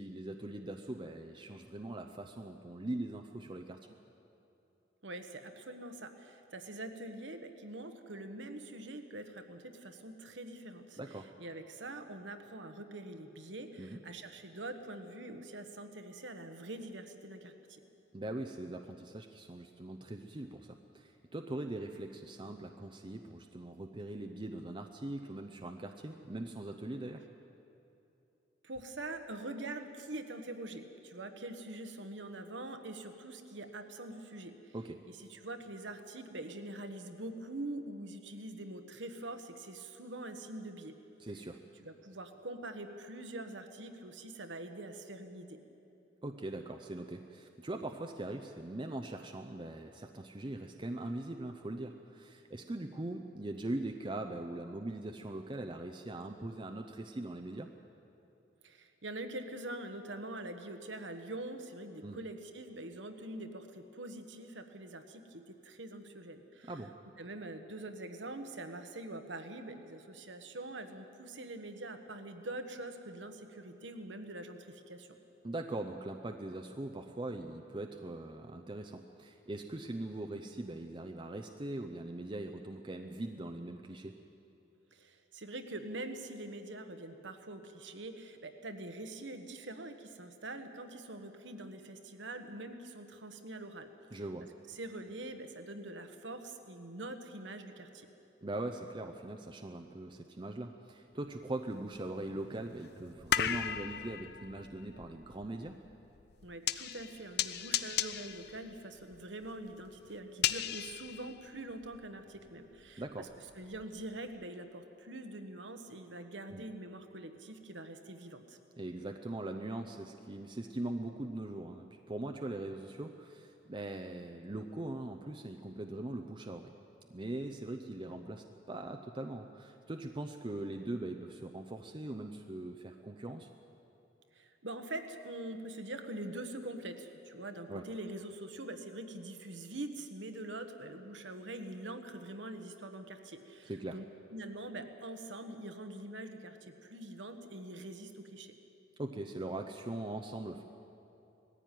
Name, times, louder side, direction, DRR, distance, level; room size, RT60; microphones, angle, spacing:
voice 1, 0.0-3.8 11.0-11.3 13.8-14.0 18.1-27.3 34.7-35.0 41.2-41.6 46.2-57.7 62.0-62.2 66.6-66.9 75.4-84.2 94.1-94.5 98.4-105.8 113.0-113.3 116.5-116.6 118.8-126.7 127.1-133.5 137.7-137.8 143.7-144.0 149.0-150.6, right 2 dB, 25° right, 4 dB, 0.6 m, -41 dB
voice 2, 5.0-17.8 28.6-34.7 35.3-41.0 41.8-45.6 58.6-66.7 67.2-75.1 84.9-94.2 94.7-98.1 106.4-113.3 113.5-118.6 134.3-144.0 144.3-148.5, right 1 dB, 75° right, 7 dB, 1.4 m, -44 dB
sound 1, 101.2-101.3 101.9-112.1 112.4-114.0 114.4-114.5, left 10 dB, 55° left, 0.5 m, -37 dB
19.5 x 15.0 x 9.3 m, 2.9 s
head